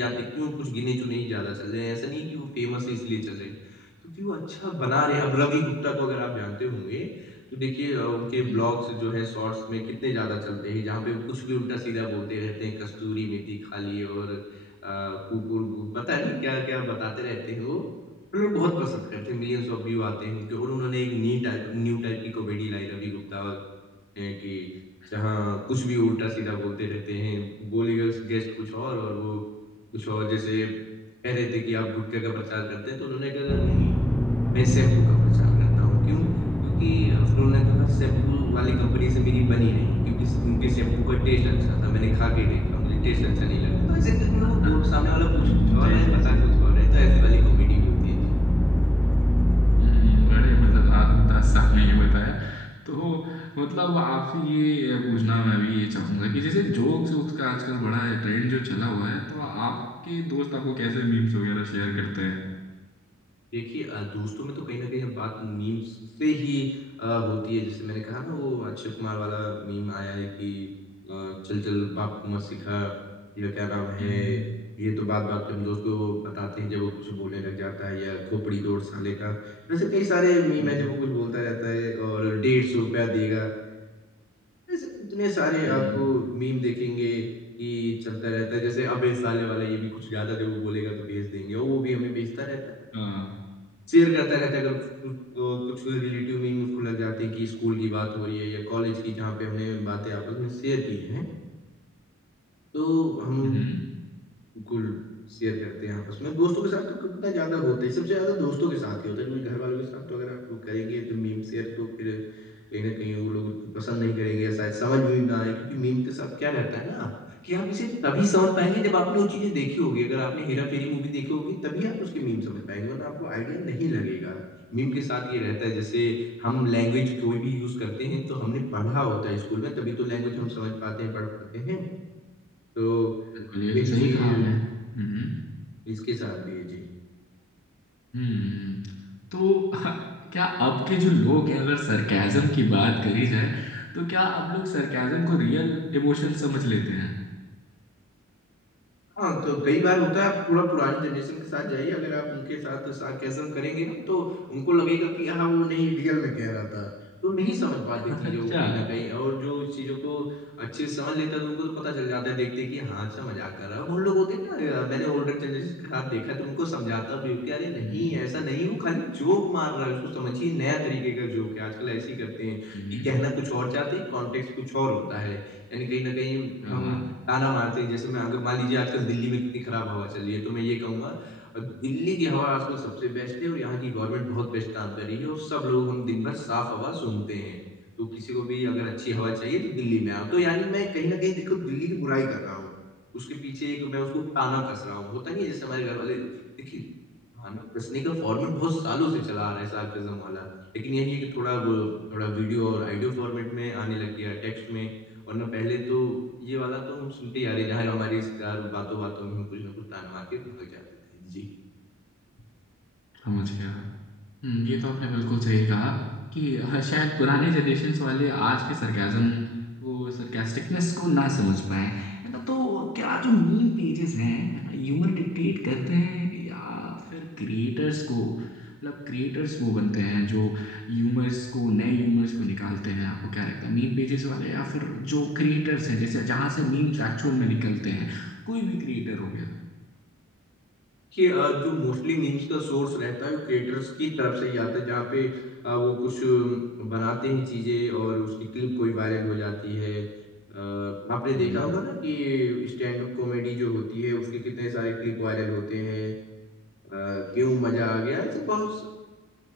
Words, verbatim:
आते क्यों कुछ गिने-चुने ही ज़्यादा चल रहे हैं, ऐसा नहीं है कि वो फेमस है इसलिए चल रहे हैं। क्योंकि वो अच्छा बना रहे हैं। अब रवि गुप्ता को अगर आप जानते होंगे, तो देखिए अ, उनके ब्लॉग्स जो है शॉर्ट्स में कितने ज़्यादा चलते हैं, जहाँ पे वो कुछ भी उल्टा-सीधा बोलते रहते हैं, कस्तूरी मेथी खा लिए और अ, कुकुर पता नहीं क्या-क्या बताते रहते हैं वो। लोग बहुत पसंद करते हैं, मिलियंस ऑफ व्यू आते हैं उनके और उन्होंने एक नी टाइप न्यू टाइप की कॉमेडी लाई रवि गुप्ता हैं कि जहाँ कुछ भी उल्टा-सीधा बोलते रहते हैं, बोलेगा गेस्ट कुछ और और वो कुछ और जैसे कह रहे थे कि आप गुटखा का प्रचार करते हैं, तो उन्होंने कहा नहीं, मैं शैम्पू का प्रचार करता हूँ। क्यों? क्योंकि फिर उन्होंने कहा शैम्पू वाली कंपनी से मेरी बनी नहीं, क्योंकि उनके शैम्पू का टेस्ट अच्छा था, मैंने खा के देखा, मुझे टेस्ट अच्छा नहीं लगा। तो ऐसे करके वो वो सामने वाला पूछ कुछ और है, बता कुछ और है, तो ऐसी वाली कॉमेडी भी होती है। हुँ, बड़े मतलब अंदाज़ से आपने ये बताया। तो मतलब आपसे ये पूछना मैं भी ये चाहूँगा कि जैसे जोक्स-वोक्स का आजकल बड़ा ट्रेंड जो चला हुआ है, तो आपके दोस्त आपको कैसे मीम्स वगैरह शेयर करते हैं? देखिए अ, दोस्तों में तो कहीं न कहीं अब बात मीम्स से ही अ, होती है। जैसे मैंने कहा ना वो अक्षय कुमार वाला मीम आया है कि अ, चल, चल बाप को मत सिखा, या क्या नाम है, हुँ, ये तो बात-बात पे हम दोस्त को बताते हैं जब वो कुछ बोलने लग जाता है या खोपड़ी तोड़ साले का। वैसे कई सारे मीम हैं जब वो कुछ बोलता रहता है और डेढ़ सौ रुपया देगा। ऐसे इतने सारे आप हुँ, मीम देखेंगे कि चलता रहता है। जैसे अबे साले वाला ये भी कुछ ज़्यादा जब वो बोलेगा तो भेज देंगे और वो भी हमें भेजता रहता है। हाँ, शेयर करता रहता है अगर कुछ तो कुछ रिलेटिव मीम उसको लग जाते हैं कि स्कूल की बात हो रही है या कॉलेज की जहाँ पे हमने बातें आपस में शेयर की हैं, तो हम हुँ, हुँ, बिल्कुल शेयर करते हैं आपस में। दोस्तों के साथ तो कितना ज़्यादा होता है, सबसे ज़्यादा दोस्तों के साथ ही होता है क्योंकि घर वालों के साथ तो अगर आप करेंगे तो मीम शेयर तो फिर कहीं न कहीं वो लोग पसंद नहीं करेंगे या शायद समझ में भी ना आए क्योंकि मीम के साथ क्या रहता है ना कि आप इसे तभी समझ पाएँगे जब आपने वो चीज़ें देखी होगी। अगर आपने हेरा-फेरी मूवी देखी होगी तभी आप उसके मीम समझ पाएँगे वरना आपको आइडिया नहीं लगेगा। मीम के साथ ये रहता है जैसे हम लैंग्वेज कोई भी यूज़ करते हैं तो हमने पढ़ा होता है स्कूल में तभी तो लैंग्वेज हम समझ पाते हैं, पढ़ पाते हैं। तो बिल्कुल, ये तो सही कहा आपने। देखिए हुँ, हुँ। इसके साथ भी है, जी। हुँ। तो क्या अब के जो लोग हैं अगर सरकैज़म की बात करी जाए, तो क्या अब लोग सरकैज़म को रियल इमोशन समझ लेते हैं? हाँ, तो कई बार होता है आप थोड़ा पुरानी जनरेशन के साथ जाइए, अगर आप उनके साथ सार्केज़्म करेंगे ना तो उनको लगेगा कि हाँ, वो नहीं रियल में कह रहा था। तो नहीं समझ पाते चीज़ों को अच्छा। कहीं न कहीं और जो इस चीज़ों को अच्छे से समझ लेता है तो उनको तो पता चल जाता है देखते ही कि हाँ, अच्छा मज़ाक कर रहा है। उन लोग होते हैं ना अ, मैंने ओल्डर जनरेशन के साथ देखा है तो उनको समझाता भी हूँ कि अरे नहीं, ऐसा नहीं वो खाली जोक मार रहा है, उसको समझिए नया तरीके का जोक है। आजकल ऐसे ही करते हैं हुँ, कि हुँ। कहना कुछ और चाहते हैं, कॉन्टेक्स्ट कुछ और होता है। यानी कहीं न कहीं हम हाँ। ताना मारते हैं, जैसे मैं अगर मान लीजिए आजकल दिल्ली में कितनी खराब हवा चल रही है, तो मैं ये कहूँगा अ, दिल्ली की हवा आजकल सबसे बेस्ट है और यहाँ की गवर्नमेंट बहुत बेस्ट काम कर रही है और सब लोग हम दिन भर साफ हवा सूँघते हैं। तो किसी को भी अगर अच्छी हवा चाहिए तो दिल्ली में आओ। तो यानी मैं कहीं न कहीं देखो दिल्ली की बुराई कर रहा हूँ। उसके पीछे एक मैं उसको ताना कस रहा हूँ। होता नहीं है जैसे हमारे घर वाले देखिए ताना कसने का फॉर्मेट बहुत सालों से चला आ रहा है सार्कज़्म वाला। लेकिन यही है कि थोड़ा वो थोड़ा वीडियो और ऑडियो फॉर्मेट में आने लग गया टेक्स्ट में वरना पहले तो ये वाला तो हम सुनते ही आ रहे हैं, जहाँ हमारी रिश्तेदार बातों-बातों में हम कुछ न कुछ ताना मार के भाग जाते थे। जी। समझ गया। हुँ, ये तो आपने बिल्कुल सही कहा कि ह शायद पुराने जनरेशन्स वाले आज के सरकैज़म वो सरकास्टिकनेस को ना समझ पाएँ। है ना? तो क्या जो मीम पेजेज़ हैं, है ना, ह्यूमर डिक्टेट करते हैं या फिर क्रिएटर्स को मतलब क्रिएटर्स वो बनते हैं जो ह्यूमर्स को नए ह्यूमर्स को निकालते हैं, आपको क्या लगता है? मीम पेजेज़ वाले या फिर जो क्रिएटर्स हैं, जैसे जहाँ से मीम्स एक्चुअल में निकलते हैं, कोई भी क्रिएटर हो गया? कि अ, जो मोस्टली मीम्स का सोर्स रहता है वो क्रिएटर्स की तरफ से ही आता है जहाँ पे अ, वो कुछ अ, बनाते हैं चीज़ें और उसकी क्लिप कोई वायरल हो जाती है। अ, आपने देखा हुँ, होगा ना कि स्टैंड अप कॉमेडी जो होती है उसके कितने सारे क्लिप वायरल होते हैं। अ, क्यों मज़ा आ गया ऐसे बहुत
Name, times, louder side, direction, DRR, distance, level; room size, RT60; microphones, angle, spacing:
voice 1, 0.0-3.5 4.2-14.4 14.8-17.8 18.3-23.6 24.2-24.7 25.1-29.4 29.9-30.8 31.2-34.0 34.5-36.3 36.6-48.3 63.5-70.7 71.0-72.9 73.4-74.4 74.8-83.5 84.7-87.2 87.6-92.6 93.9-94.8 95.0-101.2 102.7-103.7 104.7-105.0 105.3-117.1 117.4-124.4 124.7-131.3 131.5-131.8 132.8-133.1 133.7-134.5 135.9-136.8 149.2-156.9 157.2-177.0 177.3-187.6 188.0-192.7 193.1-194.1 194.3-196.3 196.7-196.8 197.3-200.5 200.7-204.9 205.3-210.8 211.1-211.4 241.1-250.0 250.5-256.1 256.9-258.9, left 1 dB, 50° left, -3 dB, 4.3 m, -28 dB
sound 1, 33.5-52.2, left 1 dB, 5° left, 0.6 m, -20 dB
voice 2, 45.3-46.5 49.8-62.4 74.0-74.6 80.6-80.9 85.7-86.1 92.9-93.3 103.4-103.8 133.3-134.6 134.9-135.3 138.1-138.8 139.3-140.0 140.3-147.1 157.9-158.8 167.8-168.2 172.7-173.1 176.6-177.1 213.2-213.9 214.4-215.9 216.3-219.4 219.8-239.5 251.3-251.8, left 1 dB, 75° left, -1 dB, 2.4 m, -26 dB
25.5 x 15.5 x 6.8 m, 1.2 s
head